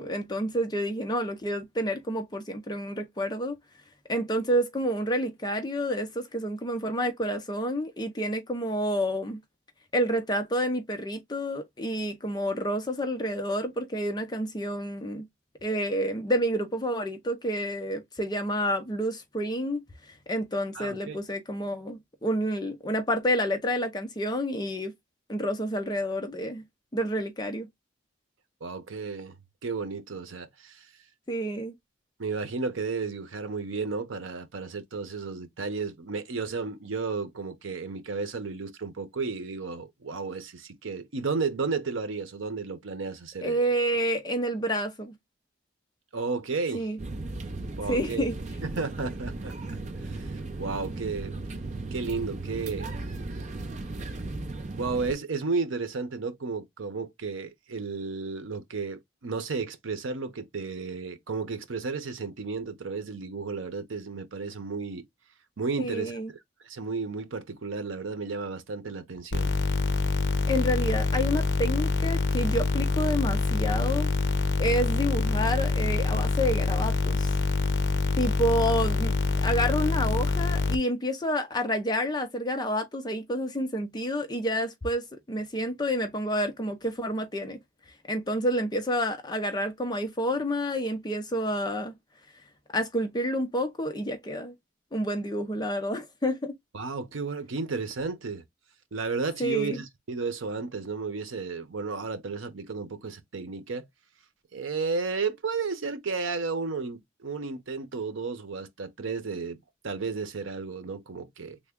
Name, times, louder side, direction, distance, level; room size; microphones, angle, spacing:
voice 1, 0.0-3.6 4.1-9.4 9.9-15.2 15.6-19.8 20.3-24.9 25.3-26.6 26.9-27.7 31.3-31.7 43.4-45.1 46.7-47.0 47.9-48.4 65.8-66.3 70.5-74.1 74.6-77.3 78.2-79.1 79.4-87.6 88.1-91.9 92.7-94.5 94.9-96.5 99.4-99.8, equal, 20° left, 0.5 m, -29 dB
voice 2, 20.7-21.2 28.6-29.4 29.6-30.9 32.2-43.6 46.1-46.9 47.8-48.2 48.6-49.5 50.0-51.4 51.9-52.9 54.8-65.0 65.6-66.2 66.6-69.5 96.7-98.4 98.9-103.9 104.5-109.6 109.8-111.6, right 4 dB, 85° right, 0.7 m, -33 dB
sound 1, 47.0-55.1, right 2 dB, 35° right, 0.5 m, -36 dB
sound 2, 69.3-80.8, left 3 dB, 70° left, 0.7 m, -26 dB
3.4 x 2.1 x 3.5 m
head